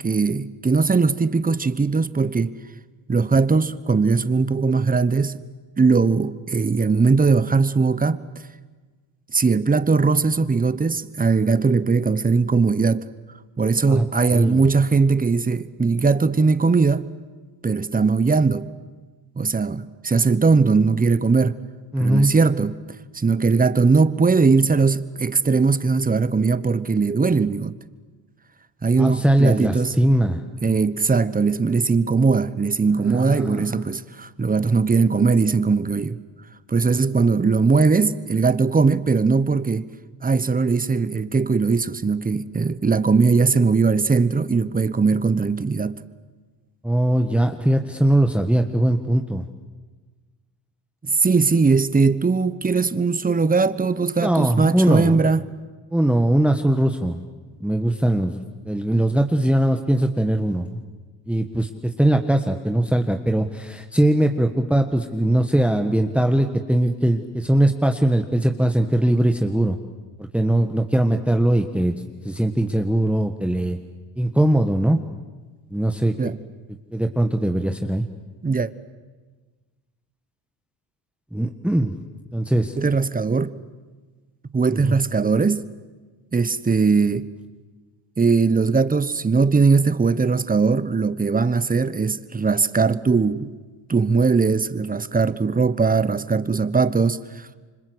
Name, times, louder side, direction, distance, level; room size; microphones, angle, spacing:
voice 1, 0.0-2.5 3.1-5.4 5.8-8.2 9.3-13.0 13.6-17.1 17.6-18.7 19.4-21.6 22.0-22.8 23.1-27.8 28.8-29.9 30.6-36.2 36.7-39.9 40.2-46.0 51.0-55.4 76.2-76.4 78.4-78.7 82.8-83.6 84.5-85.7 86.3-87.3 88.2-93.5 93.9-97.5, right 4 dB, 20° right, 1.1 m, -20 dB
voice 2, 13.9-14.6 21.9-22.3 29.0-30.4 33.1-33.9 46.8-49.4 54.2-55.2 55.9-57.2 57.6-60.8 61.3-69.8 70.2-73.8 74.2-75.0 75.7-76.1 76.9-78.0 81.3-81.9 82.3-82.8 84.7-85.0, right 1 dB, 5° right, 1.4 m, -20 dB
27.5 x 25.0 x 8.1 m
cardioid pair, 85°, 44 cm